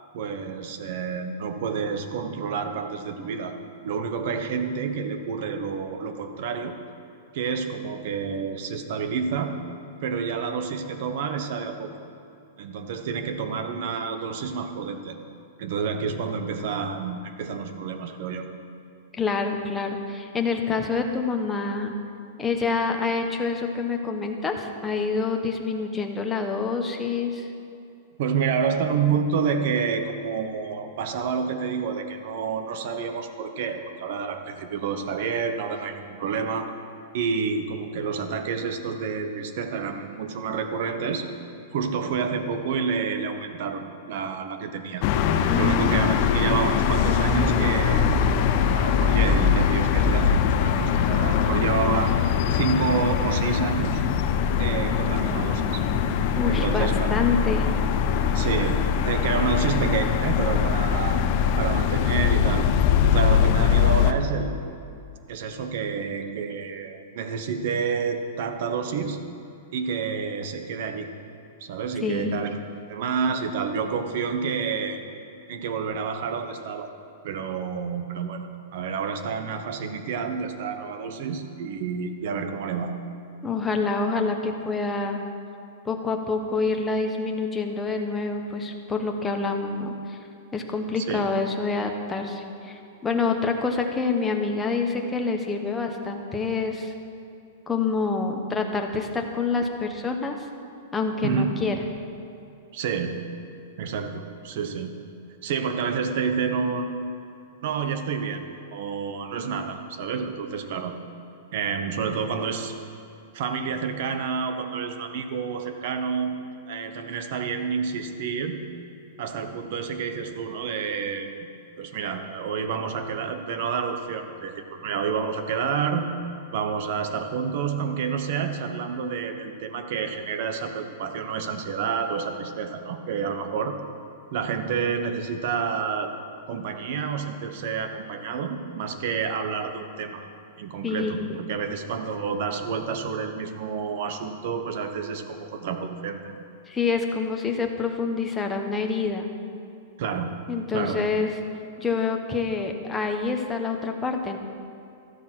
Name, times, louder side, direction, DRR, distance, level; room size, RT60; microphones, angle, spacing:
voice 1, 0.1-3.5 3.8-6.7 7.3-9.6 10.0-11.9 12.6-15.2 15.6-18.5 28.2-36.7 37.1-41.3 41.7-45.0 45.6-48.2 48.6-52.1 52.5-54.0 54.6-55.8 56.4-57.1 58.3-58.8 59.0-61.2 61.6-62.7 63.0-64.7 65.3-69.2 69.7-71.1 71.6-72.6 72.9-75.0 75.5-76.9 77.2-82.9 91.0-91.2 101.2-101.5 102.7-103.2 103.8-104.9 105.4-107.0 107.6-108.4 108.7-110.9 111.5-112.7 113.3-116.3 116.7-118.6 119.2-121.3 121.8-126.1 126.5-133.8 134.3-136.1 136.5-140.2 140.6-146.4 150.0-150.3 150.7-151.0, right 6 dB, 50° right, 7 dB, 1.2 m, -29 dB
voice 2, 19.2-21.9 22.4-27.5 45.5-46.1 56.3-57.7 72.0-72.4 83.4-85.2 85.8-90.2 90.5-96.9 97.7-100.4 100.9-101.8 140.8-141.4 146.7-149.3 150.5-151.4 151.8-154.4, left 4 dB, 10° left, 3 dB, 1.0 m, -27 dB
sound 1, 45.0-64.1, left 7 dB, 35° left, 0.7 m, -22 dB
13.5 x 12.0 x 6.0 m, 2.6 s
supercardioid pair, 170°, 0 cm